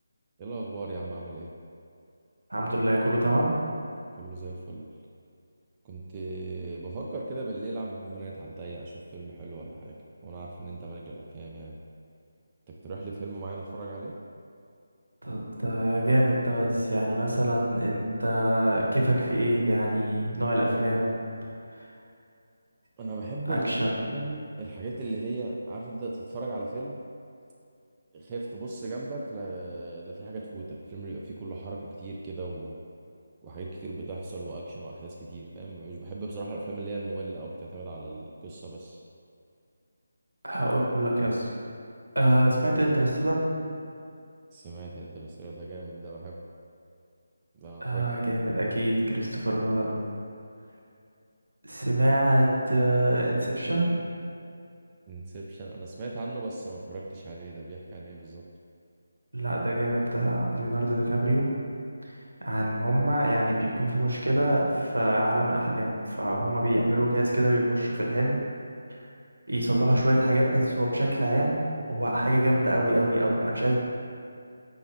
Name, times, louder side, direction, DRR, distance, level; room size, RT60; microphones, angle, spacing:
voice 1, 0.4-1.5 4.2-4.9 5.8-10.0 10.2-11.8 12.7-14.1 23.0-23.7 24.1-27.0 28.1-32.8 33.4-39.0 44.5-46.4 47.5-48.6 55.1-58.4, right 2 dB, 20° right, -4 dB, 0.3 m, -37 dB
voice 2, 2.5-3.5 15.2-21.1 23.5-23.9 40.4-41.5 42.1-43.4 47.8-50.0 51.6-53.9 59.3-61.5 62.4-68.4 68.9-69.0 69.5-71.6 71.9-73.8, right 1 dB, 75° right, -3 dB, 1.0 m, -25 dB
4.6 x 3.9 x 2.9 m, 2.4 s
figure-of-eight pair, 155°, 0 cm